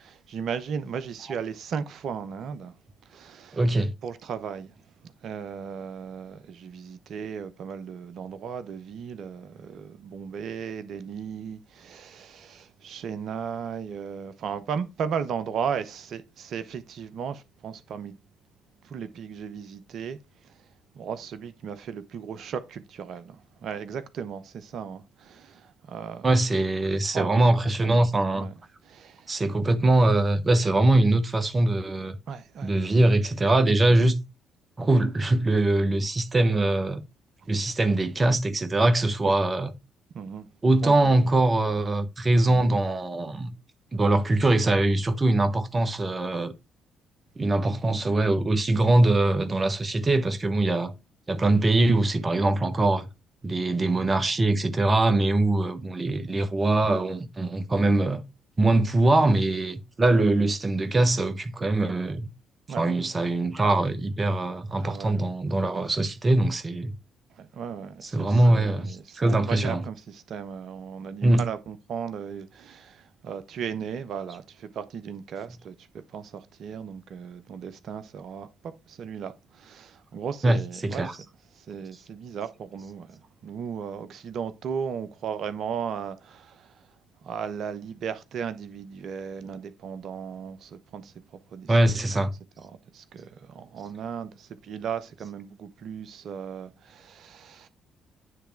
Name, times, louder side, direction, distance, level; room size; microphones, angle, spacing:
voice 1, 0.0-2.8 3.0-3.6 4.0-4.7 5.0-18.2 18.8-20.6 20.9-26.3 27.0-27.4 27.8-28.0 28.3-28.6 28.8-29.4 32.3-32.7 40.1-40.5 40.8-41.3 62.7-62.8 64.8-65.2 65.7-65.8 67.4-81.1 81.5-86.8 87.2-91.1 91.5-91.8 92.1-92.3 92.6-97.7, right 7 dB, 60° right, 0.9 m, -36 dB
voice 2, 3.5-3.9 26.2-28.5 29.3-32.2 32.6-34.1 34.8-37.0 37.5-39.7 40.6-43.5 43.9-46.5 47.4-50.9 51.3-53.1 53.4-58.2 58.6-62.3 62.8-66.9 68.0-69.8 71.2-71.5 80.4-81.2 91.7-92.3, right 2 dB, 30° right, 1.1 m, -22 dB
9.8 x 3.5 x 4.5 m
hypercardioid pair, 45°, 0 cm